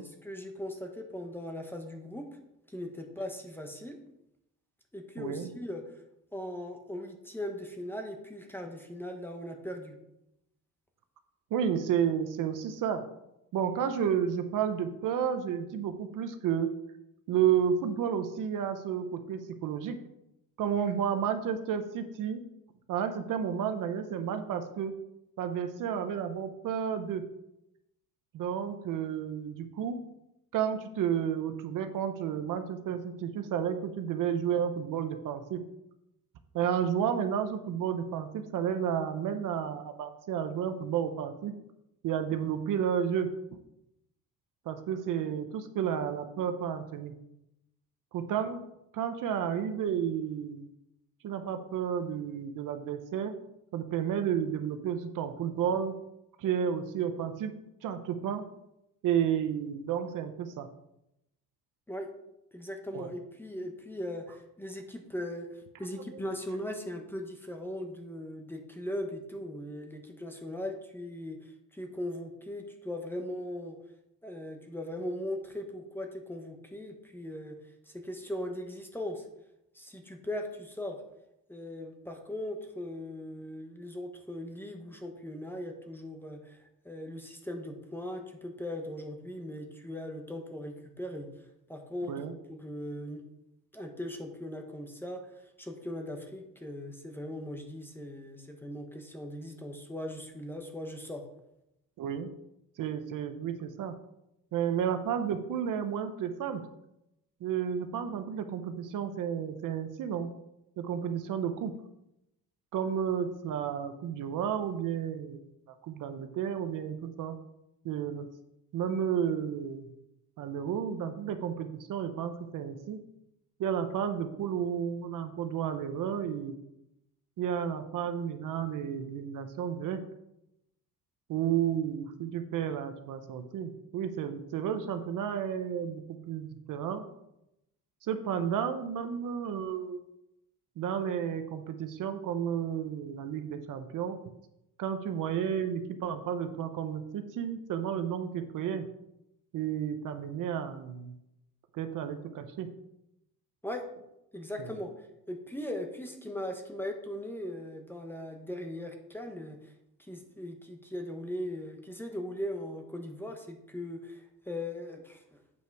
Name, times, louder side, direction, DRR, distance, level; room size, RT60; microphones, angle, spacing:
voice 1, 0.2-2.3 2.7-4.0 4.9-6.0 6.3-10.0 61.9-62.1 62.5-65.5 65.8-73.8 74.2-77.6 77.9-79.2 79.7-81.0 81.5-91.3 91.7-92.1 92.5-93.2 93.7-101.2 153.6-153.9 154.3-159.7 160.1-165.4, left 1 dB, 5° left, 3 dB, 0.8 m, -39 dB
voice 2, 5.2-5.5 11.5-13.0 13.5-16.7 17.3-20.0 20.6-22.4 22.9-24.9 25.4-27.2 28.3-30.0 30.5-35.6 36.5-41.5 42.0-43.3 44.7-47.1 48.1-48.6 48.9-50.7 51.2-53.3 53.7-56.0 56.4-57.5 57.8-58.4 59.0-60.7 62.9-63.1 92.1-92.3 102.0-102.3 102.8-103.9 104.5-106.6 107.4-110.3 110.8-111.7 112.7-115.4 115.8-117.4 117.8-118.3 118.7-119.9 120.4-123.0 123.6-126.6 127.4-130.0 131.3-137.0 138.0-140.0 140.8-144.2 144.8-148.9 149.5-151.1 151.7-152.7 154.6-154.8, right 8 dB, 55° right, 8 dB, 0.8 m, -32 dB
8.2 x 5.7 x 4.6 m, 0.84 s
cardioid pair, 150°, 37 cm